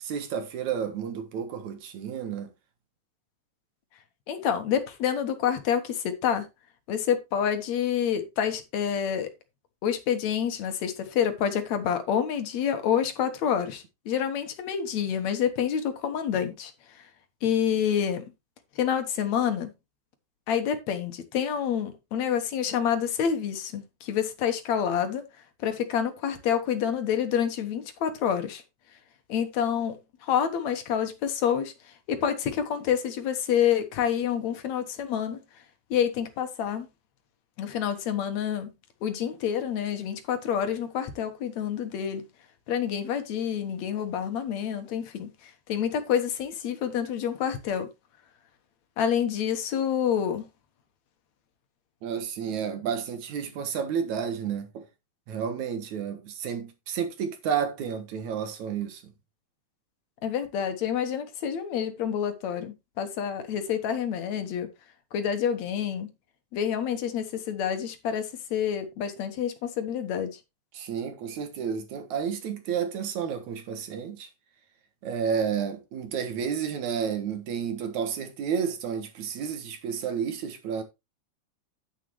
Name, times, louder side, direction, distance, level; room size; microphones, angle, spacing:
voice 1, 0.0-2.5 52.0-54.9 55.3-59.1 70.7-74.3 75.0-80.8, right 7 dB, 75° right, 2.8 m, -31 dB
voice 2, 4.3-6.5 6.9-9.3 9.8-17.1 17.4-18.2 18.8-19.7 20.5-25.2 25.6-28.6 29.3-35.4 35.9-36.9 37.6-38.7 39.0-42.3 42.7-47.9 49.0-50.5 60.2-64.7 65.1-66.1 66.5-70.4, left 8 dB, 70° left, 2.5 m, -28 dB
9.3 x 9.1 x 3.1 m
omnidirectional pair, 3.4 m